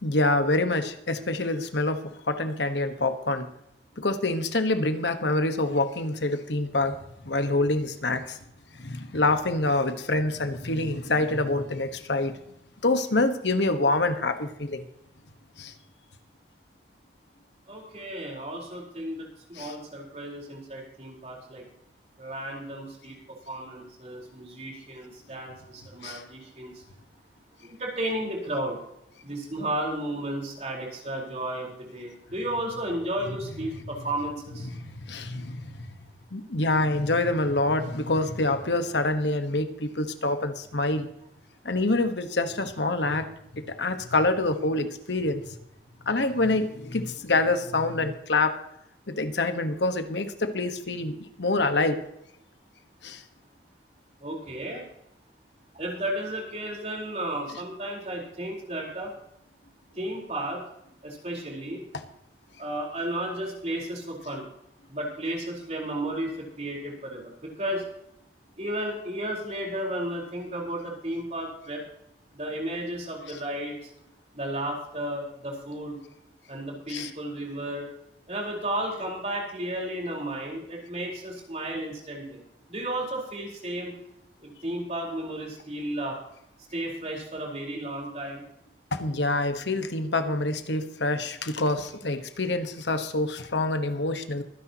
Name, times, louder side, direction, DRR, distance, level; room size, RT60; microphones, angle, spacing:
voice 1, 0.0-3.5 4.0-7.0 7.2-8.4 8.8-12.3 12.8-14.8 15.6-15.7 19.5-19.7 26.0-26.2 34.6-35.9 36.3-41.1 41.6-43.3 43.5-45.4 46.1-48.5 49.1-52.0 53.0-53.2 61.9-62.0 76.9-77.1 88.9-94.4, left 2 dB, 85° left, 8 dB, 1.3 m, -26 dB
voice 2, 17.7-21.6 22.2-23.2 23.5-26.8 27.6-28.8 29.2-34.7 54.2-54.8 55.7-59.1 60.0-60.6 61.0-61.8 62.6-64.5 64.9-67.8 68.6-71.8 72.3-73.9 74.3-76.0 76.5-77.9 78.3-82.4 82.7-83.9 84.4-86.2 86.7-88.4, right 1 dB, 40° right, -1 dB, 4.4 m, -33 dB
24.0 x 10.0 x 3.0 m, 0.78 s
head